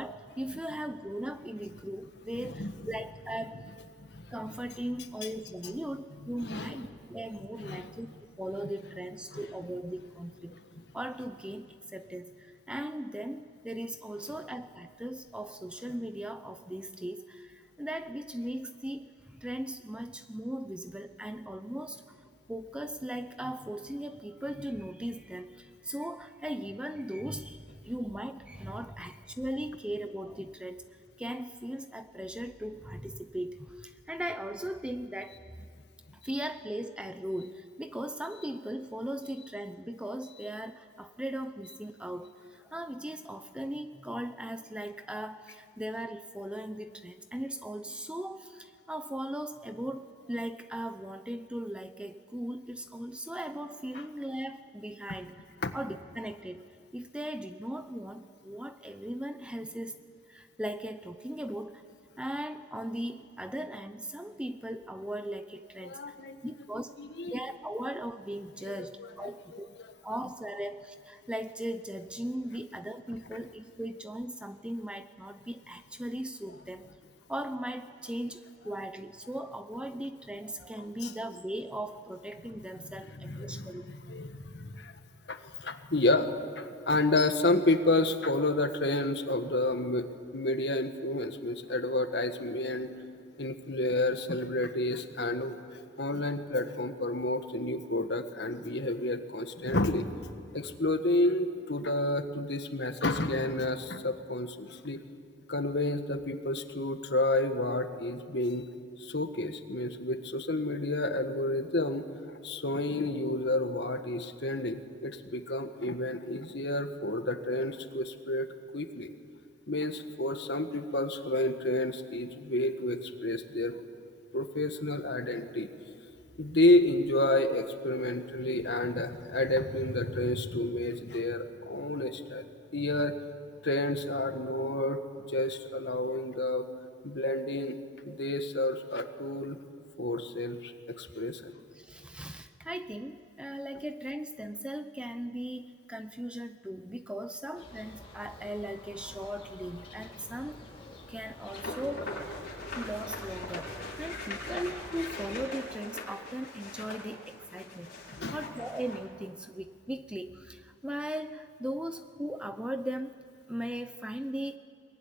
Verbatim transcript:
If you have grown up in a group where like a comforting or is valued, you might be more likely to follow the trends to avoid the conflict or to gain acceptance. And then there is also a factors of social media of these days that which makes the trends much more visible and almost focus like are forcing a people to notice them. So uh, even those you might not actually care about the trends can feel a pressure to participate. And I also think that fear plays a role because some people follows the trend because they are afraid of missing out, uh, which is often called as like uh, they were following the trends. And it's also uh, follows about like uh, wanted to like a cool. It's also about feeling left behind or disconnected if they did not want what everyone else is like a talking about. And on the other hand, some people avoid like a trends because they are avoid of being judged or or sorry, like ju- judging the other people if they join something might not be actually suit them or might change quietly. So avoid the trends can be the way of protecting themselves emotionally. Yeah, and uh, some people follow the trends of the me- media influence, means advertisement, influencers, celebrities, and online platform promotes the new product and behavior constantly. Exploring to the to this message can uh, subconsciously convince the people to try what is being showcased. Means with social media algorithm showing user what is trending, it's become even easier for the trends to spread quickly. Means for some people following trends is way to express their professional identity. They enjoy experimentally and adapting the trends to match their own style. Here, trends are not just allowing the blending, they serve a tool for self-expression. I think uh, like a trends themselves can be confusion too because some trends are uh, like a short lived and some can also last longer. And people who follow the trends often enjoy the excitement or try new things quick- quickly, while those who avoid them may find the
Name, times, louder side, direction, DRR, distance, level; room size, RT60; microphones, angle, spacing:
voice 1, 0.0-3.6 4.3-8.1 8.4-10.5 10.9-30.8 31.2-35.4 36.2-55.4 55.7-56.6 56.9-60.0 60.3-61.8 62.2-66.1 66.4-67.0 67.3-69.7 70.0-76.9 77.3-83.8 138.1-138.2 141.7-150.7 151.1-163.1 163.5-164.6, right 1 dB, 5° right, 9 dB, 0.7 m, -38 dB
voice 2, 2.4-2.7 4.0-4.3 5.6-5.7 6.4-6.8 7.6-7.9 9.3-9.5 55.6-55.7 65.8-66.4 67.0-67.3 68.7-69.3 81.0-81.1 83.1-84.9 85.3-90.1 90.3-92.9 93.4-100.1 100.5-105.0 105.5-108.7 109.0-112.1 112.4-118.5 118.7-119.1 119.7-123.8 124.3-125.7 126.4-132.4 132.7-133.1 133.6-135.0 135.3-136.6 137.0-137.8 138.0-139.6 140.0-141.5 158.1-158.4, left 2 dB, 60° left, 8 dB, 1.6 m, -30 dB
sound 1, 147.5-155.5, left 1 dB, 25° left, 2.7 m, -49 dB
sound 2, 151.5-159.0, left 2 dB, 45° left, 6.1 m, -41 dB
22.5 x 22.5 x 10.0 m, 2.2 s
head